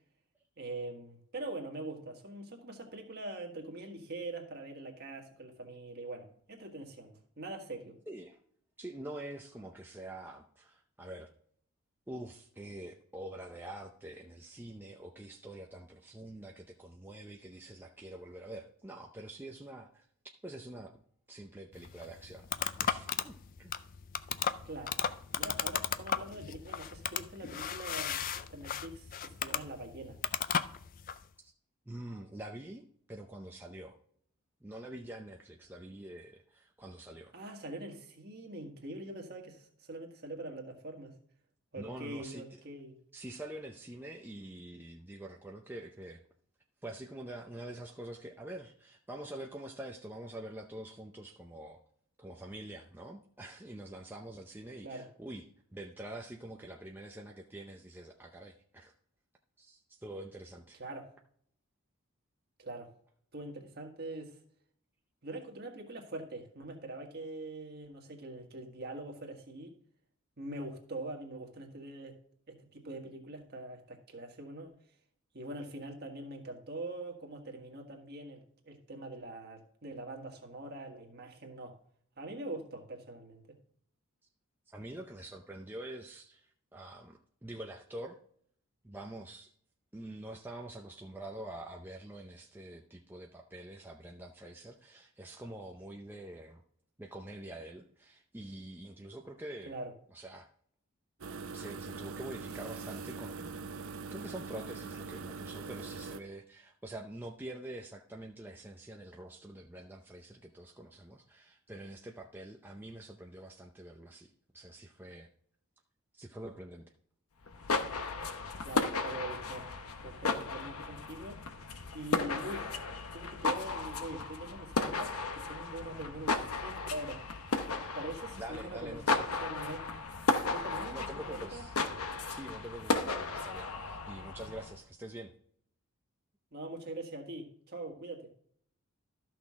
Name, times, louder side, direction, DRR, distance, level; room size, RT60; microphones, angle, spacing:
voice 1, 0.6-8.0 24.6-25.0 25.3-30.2 37.3-41.1 41.7-43.0 54.8-55.1 60.8-61.1 62.6-62.9 63.3-64.4 65.2-69.7 70.4-72.1 72.5-74.7 75.3-81.7 82.2-83.4 99.6-99.9 118.6-119.7 120.0-121.4 121.9-122.8 123.1-127.2 127.9-129.0 129.4-130.0 130.5-131.6 136.5-138.3, right 2 dB, 45° right, 2 dB, 1.6 m, -43 dB
voice 2, 8.1-8.4 8.8-11.3 12.1-20.1 20.4-21.0 21.3-22.5 22.8-23.7 31.4-31.5 31.9-34.0 34.6-37.3 41.8-42.4 43.1-46.2 46.8-51.8 52.2-55.4 55.7-58.9 59.6-60.8 84.7-88.2 88.8-89.5 89.9-96.6 97.0-99.7 100.1-100.5 101.5-103.6 104.1-115.3 116.1-116.9 128.3-129.3 129.6-129.7 130.9-131.7 132.3-135.3, right 1 dB, 10° right, 0 dB, 0.5 m, -46 dB
sound 1, 21.7-31.2, left 8 dB, 40° left, 0.4 m, -35 dB
sound 2, 101.2-106.2, right 4 dB, 70° right, 0.7 m, -42 dB
sound 3, 117.4-134.8, left 3 dB, 80° left, 0.9 m, -35 dB
13.0 x 6.1 x 3.6 m, 0.63 s
head